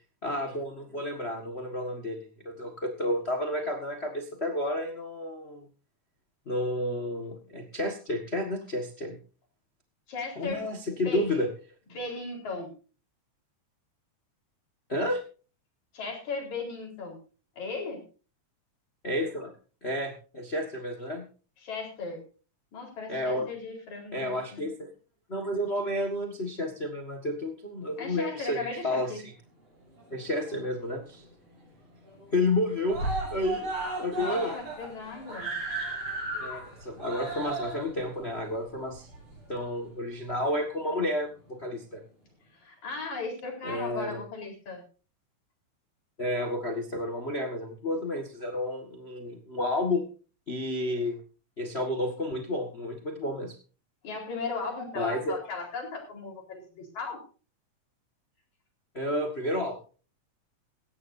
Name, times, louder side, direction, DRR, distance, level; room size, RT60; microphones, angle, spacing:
voice 1, 0.2-5.7 6.4-9.2 10.4-11.5 14.9-15.2 19.0-19.5 19.8-21.2 23.1-23.5 24.1-24.9 25.3-29.3 30.1-31.2 32.3-33.0 33.3-33.7 34.0-34.5 36.4-39.1 39.5-42.0 43.6-44.2 46.2-50.0 50.5-51.2 51.6-53.6 54.9-55.3 58.9-59.8, left 1 dB, 30° left, 4 dB, 1.4 m, -31 dB
voice 2, 10.1-10.7 11.0-11.4 11.9-12.7 15.9-17.2 17.6-18.0 21.6-22.2 22.7-24.7 28.0-29.2 34.1-35.6 42.5-44.8 54.0-57.2, left 4 dB, 75° left, 1 dB, 5.6 m, -37 dB
Screaming, 30.0-30.9 31.3-31.4 31.7-31.8 32.1-32.6 32.9-39.7 40.5-40.6, right 2 dB, 60° right, 8.1 m, -35 dB
18.0 x 15.0 x 2.7 m, 0.36 s
omnidirectional pair, 3.4 m